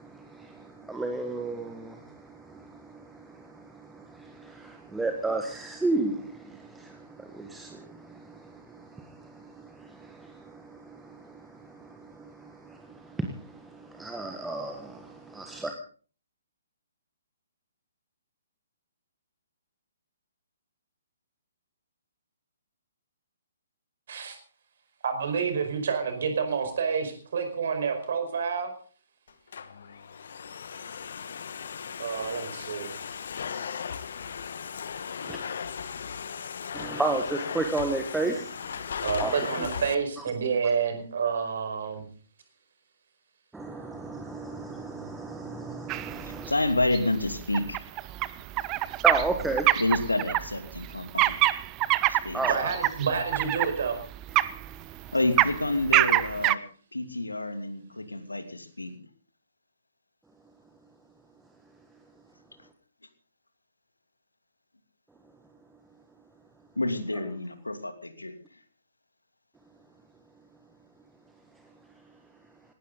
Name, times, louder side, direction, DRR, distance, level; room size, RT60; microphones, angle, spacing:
voice 1, 0.0-15.7 35.2-35.4 36.7-38.5 39.2-39.3 40.2-40.3 43.5-46.5 49.0-49.7 52.3-52.7 54.4-54.5, right 2 dB, 5° right, 4 dB, 1.5 m, -33 dB
voice 2, 25.0-28.7 32.0-32.9 39.0-42.1 52.5-54.0, right 6 dB, 50° right, 7 dB, 5.0 m, -29 dB
Domestic sounds home sounds, 29.3-40.0, left 7 dB, 50° left, 1.3 m, -37 dB
sound 1, 45.9-56.6, right 16 dB, 20° right, 0.7 m, -26 dB
voice 3, 46.2-47.8 49.8-51.4 52.1-52.4 55.1-56.6 56.9-58.9 66.8-68.3, left 2 dB, 80° left, 8 dB, 2.7 m, -29 dB
19.0 x 18.5 x 4.0 m, 0.41 s
figure-of-eight pair, 130°, 0 cm